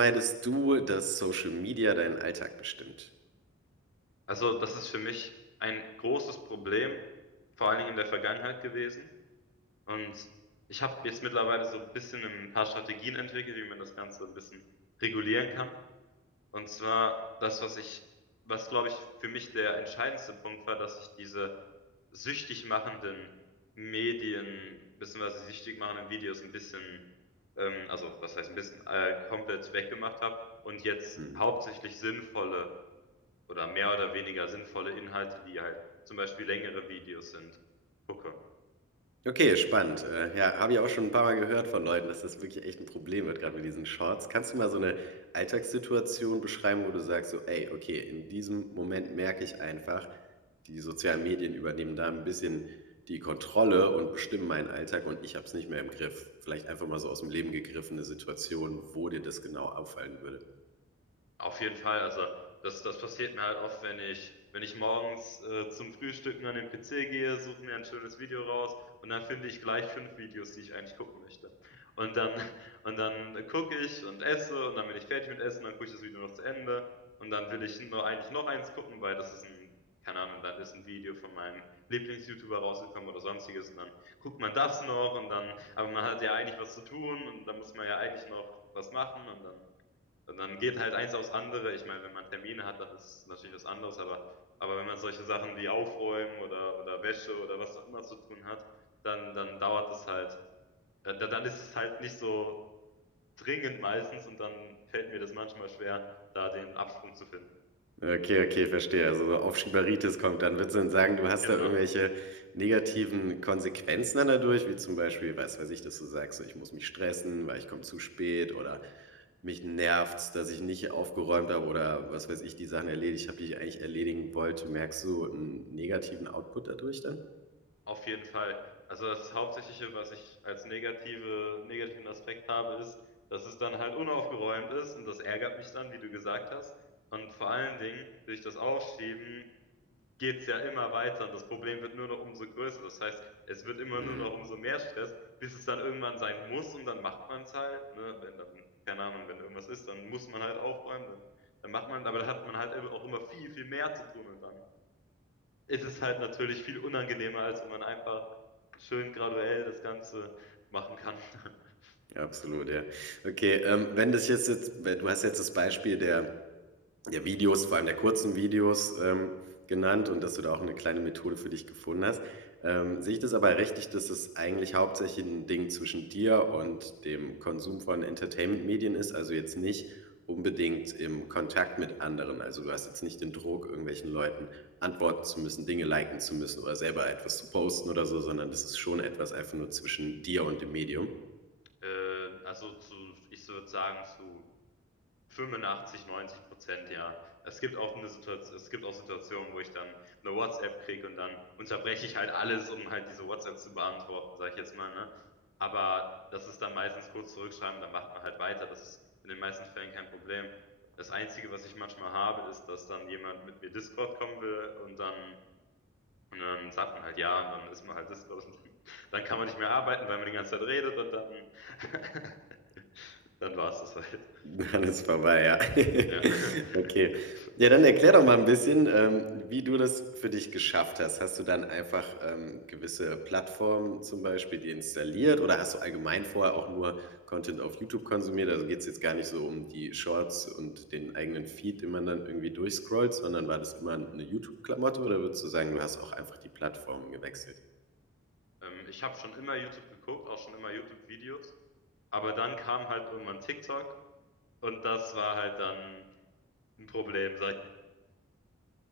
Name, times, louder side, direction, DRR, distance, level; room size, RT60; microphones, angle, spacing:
voice 1, 0.0-3.1 31.2-31.3 39.3-50.1 50.7-52.6 53.1-56.1 56.5-60.4 108.0-119.1 119.4-127.2 144.0-144.3 162.2-166.3 167.0-169.3 169.7-179.8 180.3-184.5 184.8-191.1 224.4-246.2 246.6-247.4, right 2 dB, 65° right, 9 dB, 2.0 m, -30 dB
voice 2, 4.3-5.3 5.6-7.0 7.6-9.1 9.9-10.3 10.7-14.6 15.0-15.7 16.5-17.1 17.4-18.0 18.5-21.5 22.1-23.3 23.8-27.0 27.6-30.3 30.6-32.7 33.5-35.7 36.1-37.5 38.2-38.3 61.4-62.3 62.6-68.7 69.0-71.3 71.6-76.8 77.2-79.7 80.0-81.6 81.9-88.4 88.7-89.6 90.3-94.2 94.6-98.6 99.0-100.3 101.0-102.5 103.4-106.0 106.3-107.5 111.4-111.8 127.9-128.5 128.9-132.2 132.5-132.9 133.3-136.6 137.1-139.4 140.2-143.1 143.5-145.1 145.4-148.6 148.9-151.2 151.6-154.6 155.7-158.2 158.7-161.5 161.8-161.9 191.8-194.4 195.3-197.1 197.4-205.1 205.6-206.0 206.3-209.0 209.2-210.5 211.0-215.3 216.3-218.4 218.9-222.3 223.0-224.2 226.1-226.5 248.6-249.8 250.1-251.4 252.1-253.8 254.6-256.0 256.8-257.5, left 3 dB, 70° left, 8 dB, 2.5 m, -36 dB
26.5 x 23.0 x 5.3 m, 1.1 s
head